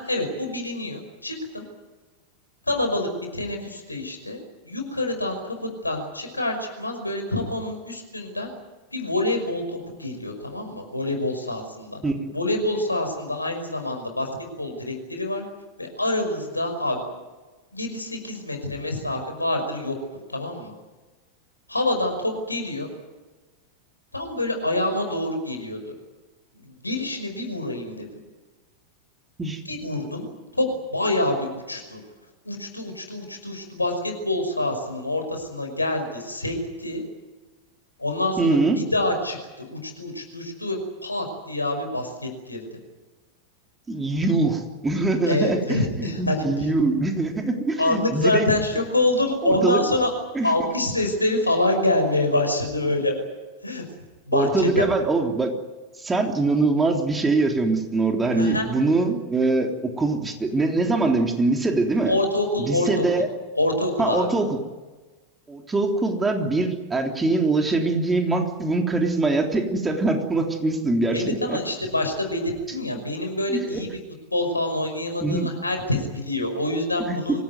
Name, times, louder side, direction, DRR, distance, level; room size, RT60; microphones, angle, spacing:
voice 1, 0.0-1.6 2.7-4.4 4.7-8.5 8.9-12.0 12.3-14.3 14.6-15.4 15.8-17.1 17.7-20.0 20.3-20.7 21.7-22.9 24.1-25.9 26.6-28.1 29.7-32.0 32.4-37.0 38.0-42.7 45.3-46.7 47.8-50.1 50.4-53.1 53.6-53.8 54.3-54.9 58.4-58.7 62.1-63.1 63.6-64.3 71.1-73.9 74.3-77.4, left 1 dB, 85° left, 4 dB, 5.6 m, -26 dB
voice 2, 12.0-12.3 29.4-29.6 38.4-38.8 43.9-45.6 46.0-48.5 49.4-49.8 50.4-50.5 54.3-55.5 56.0-62.2 62.6-63.3 64.0-64.6 65.5-71.6 73.5-73.8 75.2-75.5 77.0-77.2, right 3 dB, 15° right, 3 dB, 3.5 m, -23 dB
25.0 x 17.5 x 9.5 m, 1.2 s
figure-of-eight pair, 90°, 0 cm